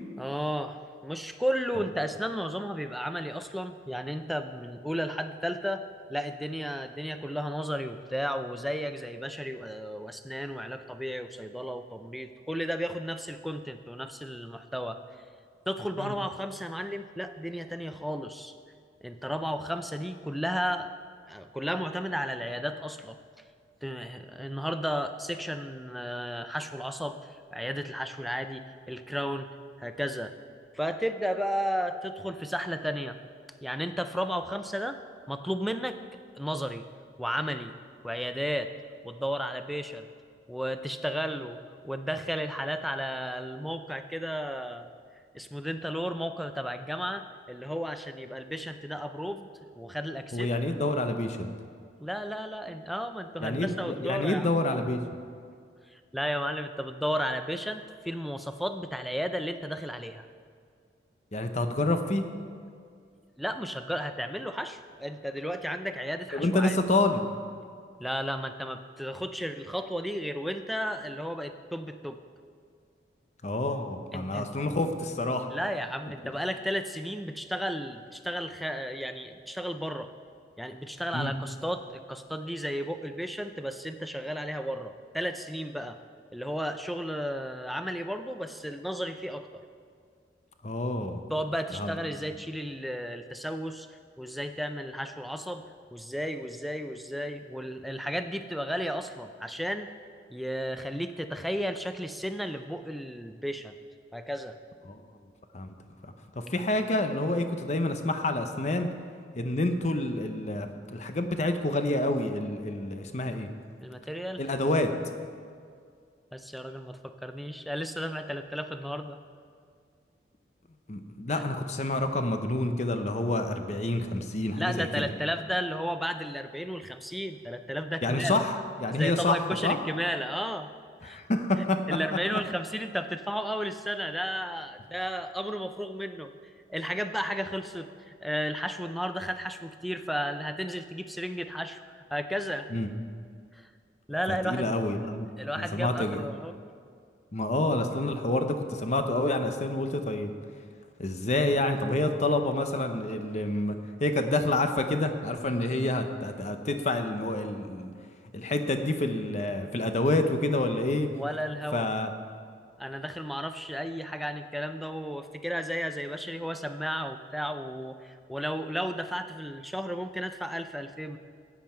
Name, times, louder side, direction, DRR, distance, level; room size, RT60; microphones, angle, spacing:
voice 1, 0.2-15.0 15.7-18.5 19.0-20.9 21.3-23.2 23.8-29.5 29.8-30.3 30.7-33.2 33.6-35.0 35.3-36.0 36.4-36.8 37.2-37.7 38.0-38.7 39.0-40.1 40.5-41.6 41.8-44.9 45.3-49.5 49.8-50.5 52.0-54.8 55.9-60.3 63.4-66.8 68.0-72.2 74.1-74.5 75.5-80.1 80.6-86.0 86.3-89.6 91.3-93.9 94.2-99.9 100.3-103.7 104.1-104.6 113.8-114.4 116.3-119.2 121.3-121.4 124.5-128.4 128.9-130.7 131.0-131.2 131.9-136.3 136.7-142.7 143.5-143.7 144.1-144.7 145.4-146.5 161.1-161.9 162.8-171.2, equal, ahead, 7 dB, 0.4 m, -33 dB
voice 2, 50.3-51.5 53.4-55.0 61.3-62.2 66.3-67.2 73.4-75.5 81.1-81.3 90.6-91.2 91.7-92.0 104.9-105.0 105.5-105.7 106.0-108.9 109.3-113.5 114.4-114.9 120.9-125.1 128.0-129.8 131.0-132.0 142.7-142.9 144.3-145.3 145.5-146.2 147.3-150.3 151.0-153.8 154.0-157.9 158.3-161.1 161.7-162.1, left 2 dB, 40° left, 7 dB, 0.7 m, -28 dB
13.0 x 9.4 x 4.4 m, 2.2 s
head